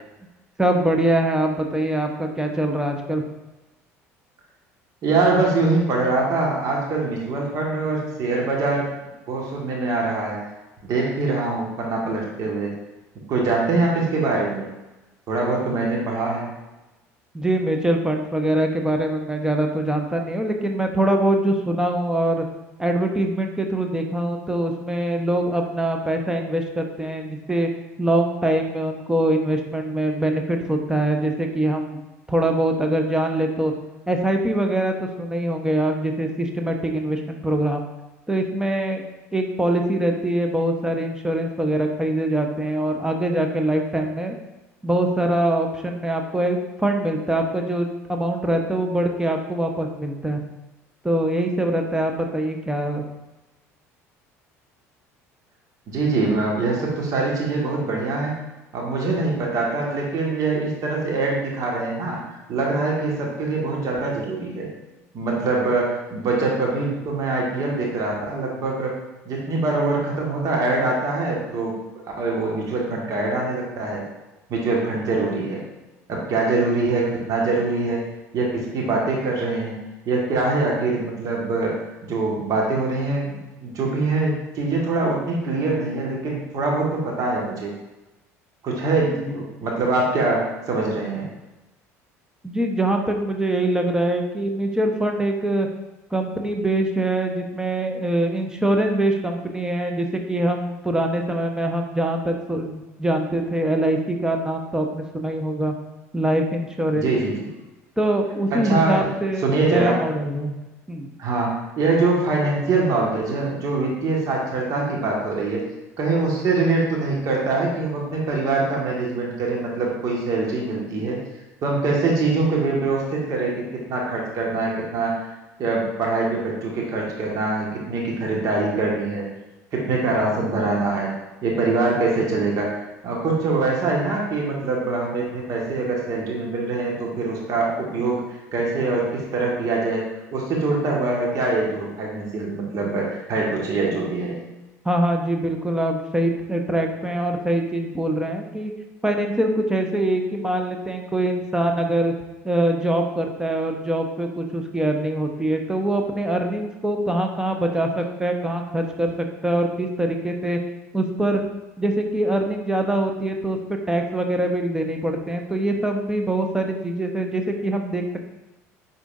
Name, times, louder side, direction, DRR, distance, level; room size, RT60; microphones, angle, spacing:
voice 1, 0.6-3.2 17.3-22.5 22.8-27.7 28.0-32.0 32.3-33.7 34.1-37.9 38.3-39.0 39.3-44.4 44.8-50.4 51.0-53.0 89.0-89.4 92.4-95.7 96.1-105.7 106.1-107.1 108.0-110.5 110.9-111.1 144.8-148.7 149.0-152.1 152.4-160.6 160.9-161.4 161.8-168.0, right 1 dB, 10° right, 3 dB, 1.0 m, -23 dB
voice 2, 5.0-8.9 9.3-10.4 10.8-12.7 13.3-14.6 15.3-16.5 55.9-58.3 58.7-62.2 62.5-64.7 65.1-68.9 69.2-71.7 72.2-74.0 74.5-75.6 76.1-78.0 78.3-79.8 80.0-81.7 82.0-87.7 88.6-91.3 107.0-107.3 108.5-109.1 109.4-110.0 111.2-115.6 116.0-121.2 121.6-125.3 125.6-129.3 129.7-131.1 131.4-132.8 133.0-138.2 138.5-140.0 140.3-144.3, right 3 dB, 45° right, -2 dB, 1.7 m, -23 dB
9.8 x 4.0 x 2.6 m, 1.0 s
figure-of-eight pair, 60°, 8 cm